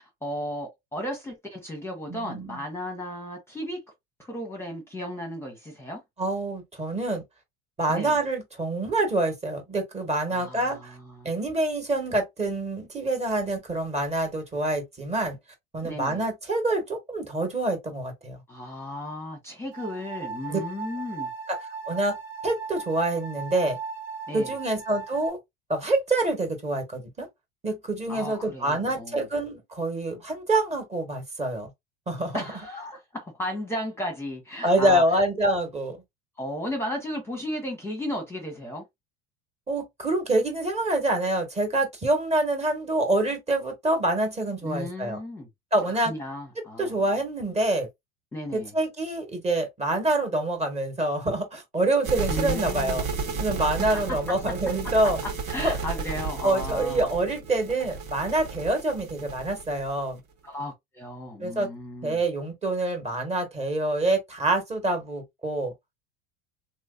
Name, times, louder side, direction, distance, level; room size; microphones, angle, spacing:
voice 1, 0.0-3.8 4.2-6.0 7.9-8.2 10.3-11.3 15.8-16.2 18.5-21.3 24.3-24.5 28.1-29.2 32.3-35.0 36.4-38.8 44.6-45.5 45.9-47.1 48.3-48.7 52.3-53.0 53.9-54.2 54.5-54.9 55.2-57.1 60.4-62.2, left 1 dB, 10° left, 1.0 m, -35 dB
voice 2, 2.1-2.6 6.2-7.2 7.8-11.0 11.2-15.4 15.7-18.4 20.5-20.6 21.5-21.6 21.9-22.2 22.4-23.8 24.3-25.4 25.7-27.3 27.6-31.7 32.1-32.4 34.6-36.0 39.7-45.2 45.7-46.1 46.8-47.9 48.5-53.1 53.4-55.2 55.6-55.8 56.4-60.2 61.4-61.7 62.0-65.7, right 2 dB, 20° right, 1.4 m, -26 dB
sound 1, 19.7-25.3, right 5 dB, 50° right, 1.1 m, -37 dB
sound 2, 52.0-60.1, right 4 dB, 65° right, 1.6 m, -33 dB
3.2 x 3.1 x 2.5 m
supercardioid pair, 120°, 33 cm